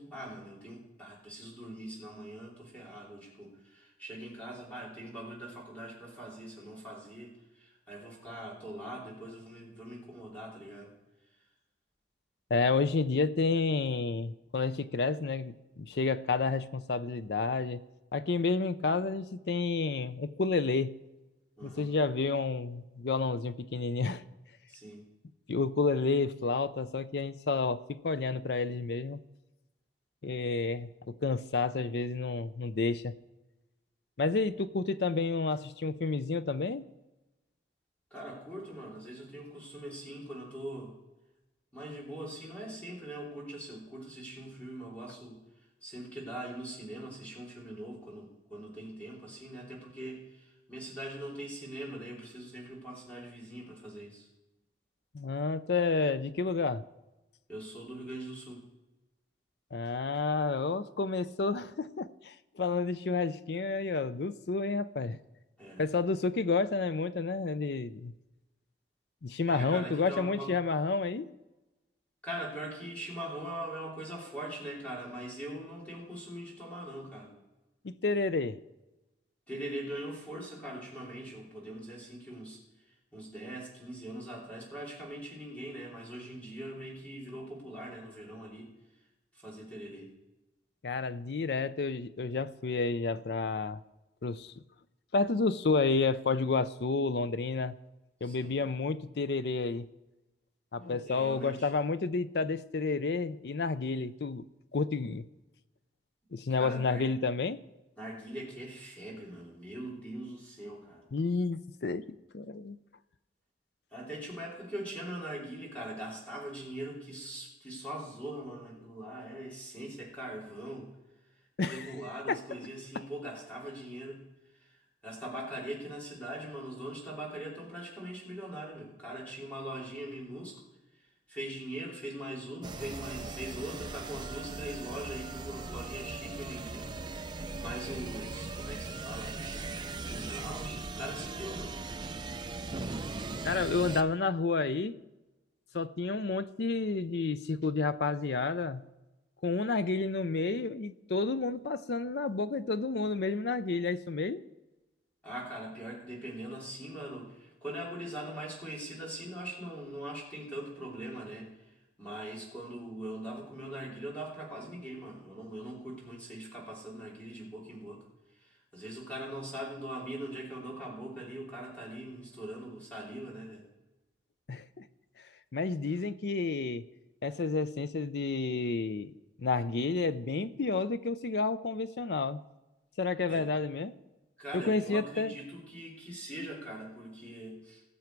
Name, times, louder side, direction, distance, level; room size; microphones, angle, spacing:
voice 1, 0.0-10.9 21.6-21.9 24.7-25.1 38.1-40.9 41.7-45.4 45.8-54.3 57.5-58.6 65.6-65.9 69.5-70.5 72.2-77.3 79.5-82.6 83.1-88.7 89.3-90.1 98.2-98.6 101.0-101.7 106.6-107.1 108.0-111.0 113.9-120.9 121.7-124.2 124.6-130.6 130.9-137.0 137.3-139.7 140.1-141.8 155.2-161.7 162.0-168.0 168.3-173.6 183.3-183.4 184.4-187.8, right 1 dB, 10° left, 3.3 m, -42 dB
voice 2, 12.5-17.8 18.1-21.0 21.6-24.2 25.5-29.2 30.2-30.9 31.2-33.1 34.2-36.8 55.1-56.8 59.7-65.2 65.8-68.1 69.2-71.3 77.8-78.6 90.8-93.8 94.2-94.5 95.1-97.7 98.2-99.8 100.7-104.4 104.7-105.3 106.3-107.6 111.1-112.0 112.3-112.8 121.6-121.8 122.3-122.4 143.4-145.0 145.7-148.8 149.4-154.4 174.5-174.8 175.5-176.8 177.2-179.1 179.4-182.4 183.0-184.0 184.5-185.3, left 4 dB, 65° left, 0.5 m, -30 dB
sound 1, 132.6-144.0, right 3 dB, 25° right, 0.5 m, -39 dB
18.5 x 7.1 x 4.6 m
head